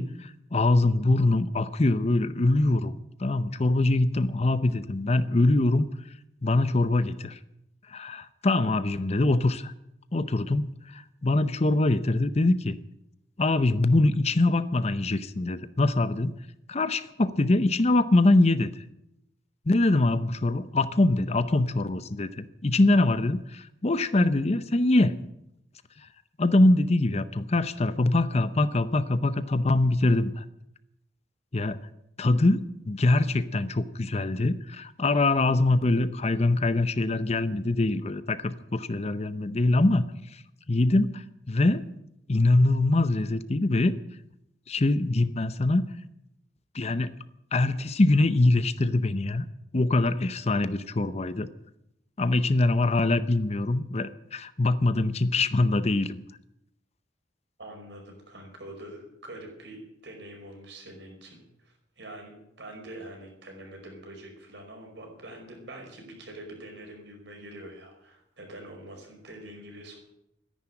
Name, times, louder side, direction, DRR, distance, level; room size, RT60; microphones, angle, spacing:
voice 1, 0.0-5.9 6.4-7.4 7.9-9.7 10.1-12.8 13.4-16.3 16.7-18.7 19.7-25.2 26.4-30.4 31.5-31.8 32.2-40.0 40.3-40.4 40.7-41.8 42.3-44.0 44.7-45.9 46.7-47.1 47.5-49.5 49.7-51.5 52.2-56.2, left 2 dB, 35° left, 13 dB, 0.7 m, -23 dB
voice 2, 57.6-70.0, right 1 dB, 65° right, 2 dB, 5.2 m, -45 dB
13.5 x 10.5 x 9.9 m, 0.81 s
head